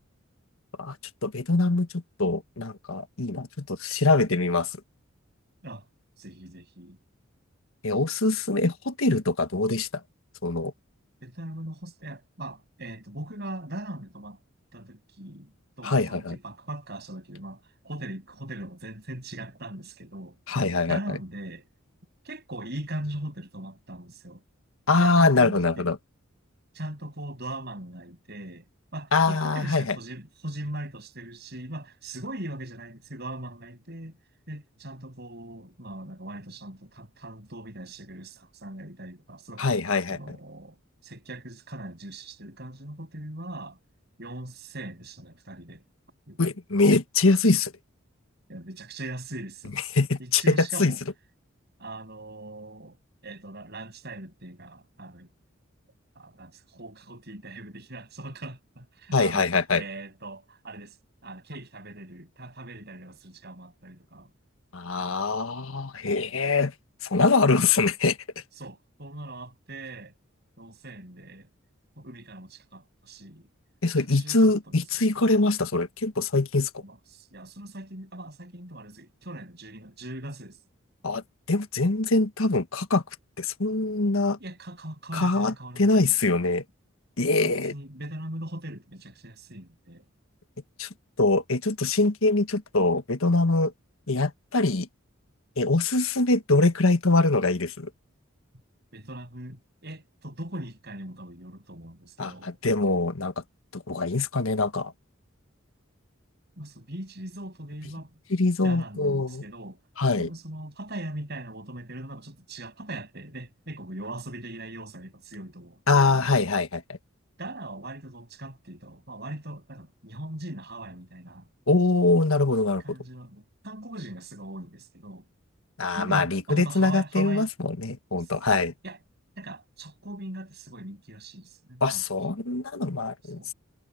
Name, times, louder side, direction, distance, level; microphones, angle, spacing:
voice 1, 1.2-4.8 7.8-10.0 10.4-10.7 15.8-16.4 20.5-21.2 24.9-26.0 29.1-30.0 39.6-40.4 46.4-47.7 49.9-50.9 59.1-59.8 64.7-66.7 67.0-68.2 73.8-76.8 81.0-81.2 81.5-83.0 83.4-84.4 85.1-86.6 87.2-87.7 90.8-90.9 91.2-93.7 94.1-94.9 95.6-97.9 102.2-103.3 103.7-104.9 108.3-109.4 110.0-110.3 115.9-116.8 121.7-122.8 125.8-128.7 131.8-133.5, left 3 dB, 80° left, 1.5 m, -23 dB
voice 2, 6.2-7.0 11.2-14.4 14.7-20.4 20.9-21.7 22.2-24.4 25.0-25.9 26.7-34.2 34.5-39.7 40.1-43.8 44.2-45.8 46.3-46.4 48.5-49.8 50.2-51.0 51.8-55.3 56.2-61.0 61.2-64.3 68.6-70.2 70.6-71.5 72.0-73.5 73.8-74.9 76.8-80.6 84.4-86.2 87.4-90.1 98.9-102.6 106.6-108.1 108.6-109.8 110.2-116.4 117.4-121.5 122.8-125.3 126.0-127.5 128.8-129.0 129.4-132.0 133.3-133.5, right 1 dB, 50° right, 7.6 m, -40 dB
head